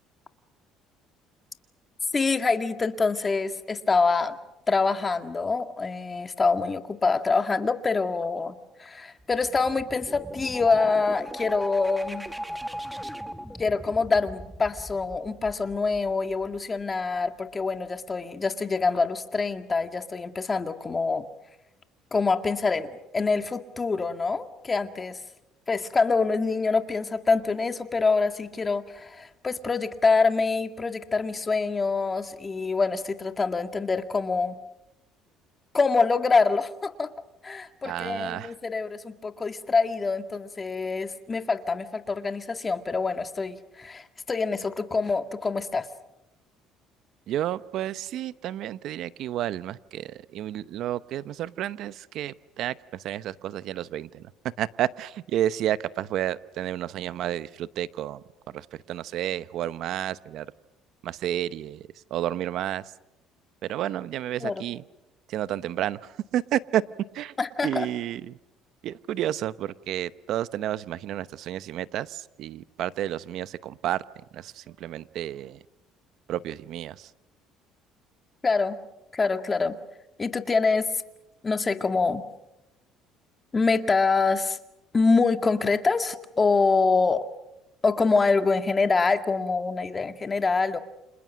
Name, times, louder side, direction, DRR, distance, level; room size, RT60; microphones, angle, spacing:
voice 1, 2.1-4.4 4.7-12.3 13.6-21.3 22.1-25.2 25.7-34.6 35.7-37.1 37.4-45.9 64.4-64.6 67.4-67.9 78.4-78.8 79.1-79.8 80.2-80.9 81.4-82.2 83.5-84.6 84.9-87.3 87.8-90.8, left 4 dB, 25° left, 8 dB, 1.9 m, -25 dB
sound 1, 9.2-16.8, equal, 5° right, 1.5 m, -39 dB
voice 2, 37.8-38.5 47.3-54.3 54.6-58.2 58.5-60.5 61.0-62.9 63.6-64.8 65.3-66.8 67.1-67.3 67.6-68.4 68.8-74.0 74.3-75.6 76.3-77.1, right 12 dB, 65° right, 16 dB, 0.9 m, -31 dB
30.0 x 27.5 x 6.4 m, 0.90 s
cardioid pair, 105°, 0 cm